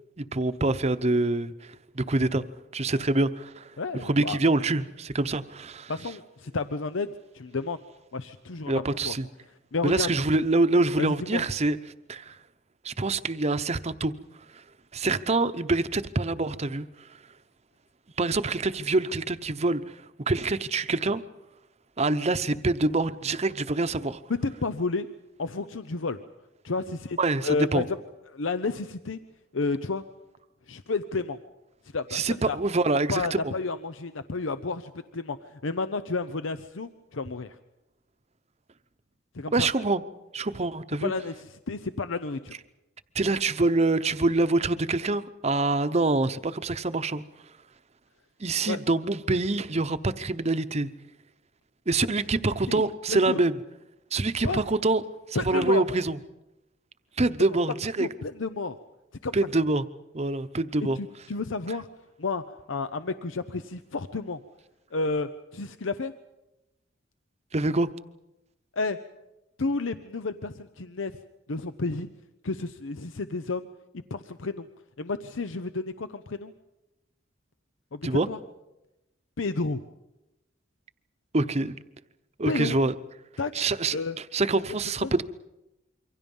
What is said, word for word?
Ils pourront pas faire de, de coup d'État. Tu le sais très bien. Le Ouais, premier qui bah, vient, on le tue. C'est comme ça. de toute façon, si tu as besoin d'aide, tu me demandes. Moi, je suis toujours Il n'y a là pas pour de toi. souci. Mais Mais là, ce que regarde, je voulais, là, où là où je voulais vas-y, en venir, dis-moi. c'est, je pense qu'il y a un certain taux. Certains, ils méritent peut-être pas la mort, t'as vu? Par exemple, quelqu'un qui viole, quelqu'un qui vole, ou quelqu'un qui tue quelqu'un, ah là, c'est peine de mort directe, je veux rien savoir. Peut-être pas voler en fonction du vol. Tu vois, si c'est, Ouais, ça euh, par dépend. exemple, la nécessité, euh, tu vois, je peux être clément. Si la Si c'est personne pas, n'a ouais, n'a voilà, pas, n'a exactement. pas eu à manger, n'a pas eu à boire, je peux être clément. Mais maintenant, tu vas me voler un ciseau, tu vas mourir. C'est comme Ouais, je ça. comprends, je comprends, t'as C'est pas vu? la nécessité, c'est pas de la nourriture. T'es là, tu voles, euh, tu voles la voiture de quelqu'un? Ah non, c'est pas comme ça que ça marche, hein. Ici, Ouais. dans mon pays, il y aura pas de criminalité. Et celui qui est pas Ok, content, c'est la même. Celui qui est pas Ouais, content, ça va peine de l'envoyer en mort. prison. Peine de mort, Par contre, direct. peine de mort. C'est comme ça Peine que de ça se passe. mort, voilà, peine de Et mort. tu, tu veux savoir, moi, un, un mec que j'apprécie fortement, euh, tu sais ce qu'il a fait? T'as fait quoi? Eh, toutes les nouvelles personnes qui naissent de son pays, que ce- si c'est des hommes, ils portent son prénom. Et moi, tu sais, je vais donner quoi comme prénom? Dis-moi. Obligatoire? Pedro. Ok, ok, je Pedro. vois. Tac. Cha- cha- euh, chaque enfant, ce sera Pedro.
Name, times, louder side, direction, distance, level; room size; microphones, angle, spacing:
voice 1, 0.2-2.4 2.7-3.7 4.0-5.9 8.7-9.3 9.8-11.8 12.1-12.4 12.8-14.1 14.9-16.9 18.2-20.0 20.3-21.2 22.0-24.2 27.2-27.9 32.1-33.4 39.5-40.0 40.3-41.1 43.1-47.2 48.4-50.9 51.9-53.6 54.1-55.0 55.3-56.2 57.2-58.1 59.3-59.9 60.1-61.0 67.5-67.9 78.0-78.3 81.3-81.8 82.4-82.9 83.5-84.0 84.3-85.2, right 2 dB, 35° right, 0.8 m, -25 dB
voice 2, 3.8-4.4 5.9-7.8 8.1-9.1 9.7-10.1 11.0-11.4 24.4-25.1 25.4-26.2 26.6-27.8 28.3-29.2 29.5-30.0 30.7-31.4 31.9-32.6 33.1-37.6 39.3-39.7 41.0-42.5 48.7-48.8 52.7-52.8 53.1-53.4 54.4-54.6 55.3-55.8 58.0-58.8 59.2-59.3 60.9-61.9 62.2-62.4 62.7-64.4 64.9-66.1 68.7-69.0 69.6-71.1 71.5-72.1 72.4-73.6 74.1-74.7 75.0-76.5 77.9-78.4 79.4-79.8 82.5-82.8 83.4-83.5 83.9-84.2 85.0-85.2, left 3 dB, 85° left, 0.8 m, -31 dB
27.0 x 24.0 x 5.5 m
head